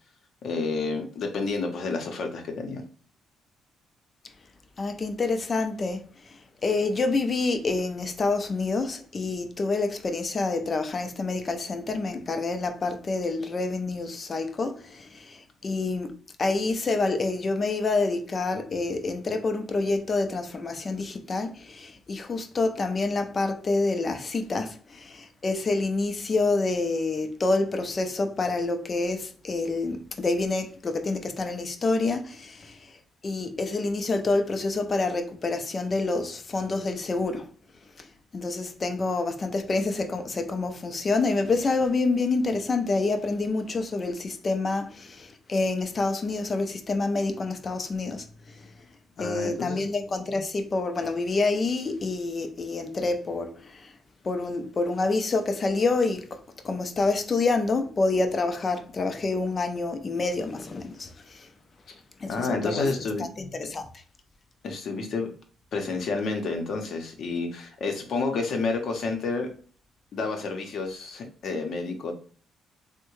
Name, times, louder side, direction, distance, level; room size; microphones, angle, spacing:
voice 1, 0.4-2.8 49.2-49.9 62.3-63.2 64.6-65.3 65.7-69.5 70.1-72.1, left 3 dB, 65° left, 0.8 m, -30 dB
voice 2, 4.8-16.1 16.4-33.0 33.2-37.5 38.0-38.1 38.3-48.7 49.2-53.9 54.2-56.4 56.6-61.5 62.2-62.9 63.2-63.8, left 3 dB, 35° left, 0.5 m, -27 dB
3.4 x 2.1 x 3.1 m
cardioid pair, 90°, 0 cm